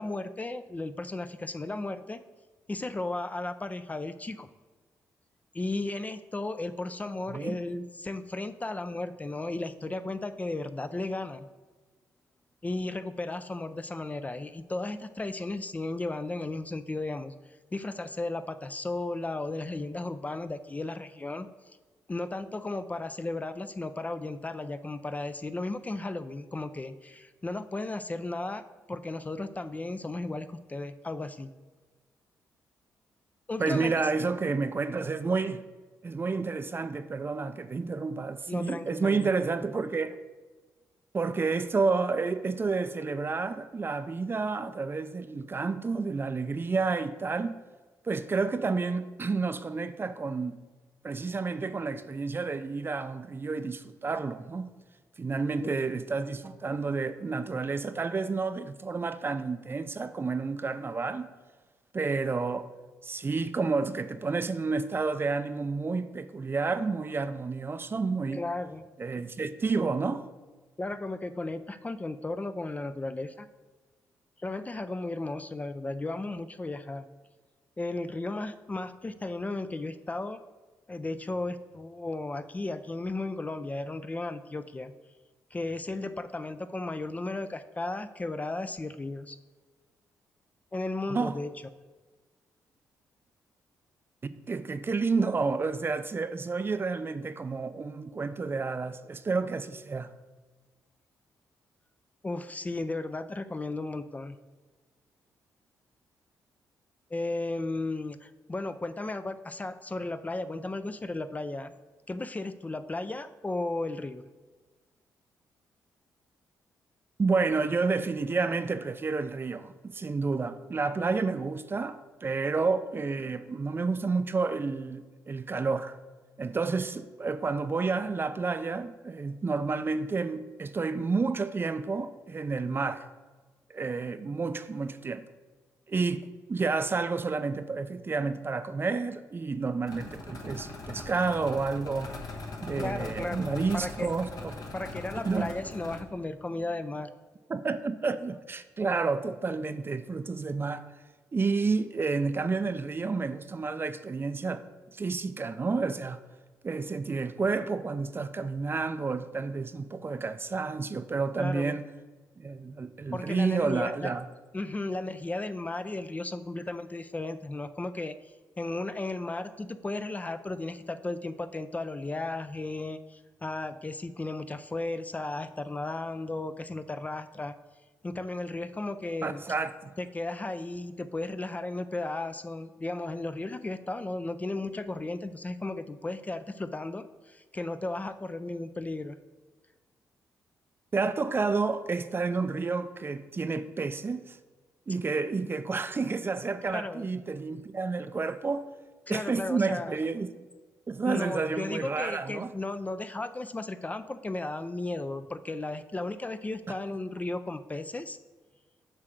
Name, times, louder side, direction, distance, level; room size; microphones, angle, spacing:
voice 1, 0.0-2.2 2.7-4.5 5.5-11.5 12.6-17.3 17.7-21.5 22.1-31.5 33.5-34.1 38.5-39.3 55.6-56.0 68.3-68.8 70.8-73.5 74.4-77.0 77.8-80.4 80.9-84.9 85.5-89.4 90.7-91.5 102.2-104.4 107.1-111.7 112.1-114.3 142.8-144.1 144.7-147.1 161.4-161.8 163.1-164.1 164.5-168.2 168.6-177.5 178.0-179.4 180.0-189.2 196.7-197.1 199.1-200.0 201.0-208.2, left 2 dB, 20° left, 0.4 m, -35 dB
voice 2, 7.3-7.6 33.6-35.6 36.0-40.2 41.1-47.5 48.0-50.6 51.0-54.7 55.2-61.3 61.9-62.7 63.0-68.4 69.0-70.3 91.1-91.4 94.2-100.1 117.2-126.0 126.4-133.1 133.7-135.2 135.9-142.1 142.6-144.5 145.2-145.5 147.5-150.8 151.3-154.6 154.9-156.2 156.6-161.8 162.4-164.3 179.2-179.9 190.9-194.4 194.9-198.7 199.1-200.3 200.9-202.5, right 4 dB, 35° right, 0.5 m, -30 dB
sound 1, 139.9-146.0, left 2 dB, 65° left, 1.3 m, -41 dB
7.4 x 3.2 x 6.2 m
supercardioid pair, 60°, 7 cm